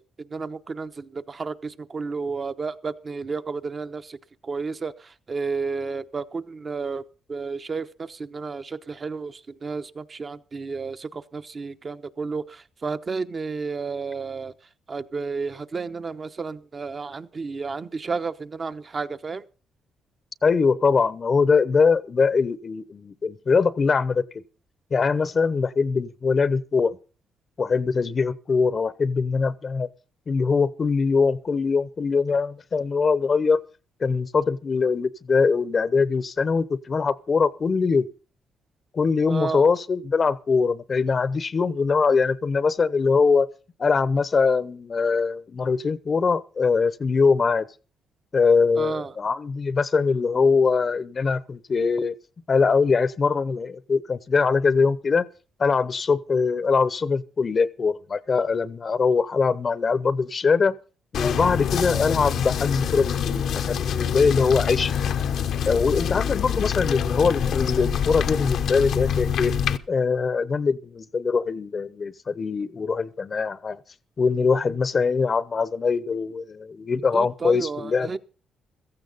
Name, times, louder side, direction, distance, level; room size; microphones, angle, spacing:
voice 1, 0.0-4.2 4.4-7.0 7.3-14.5 14.9-19.4 39.3-39.7 48.8-49.2 77.1-78.2, right 4 dB, 35° right, 0.9 m, -32 dB
voice 2, 20.4-24.2 24.9-27.0 27.6-29.9 30.3-33.6 34.0-38.1 38.9-43.5 43.8-47.7 48.3-52.1 52.5-55.2 55.6-60.7 61.1-64.9 65.7-69.5 69.9-73.8 74.2-78.2, left 5 dB, 40° left, 0.8 m, -22 dB
sound 1, 61.1-69.8, left 8 dB, 70° left, 0.8 m, -25 dB
15.5 x 14.5 x 4.0 m
cardioid pair, 90°, 0 cm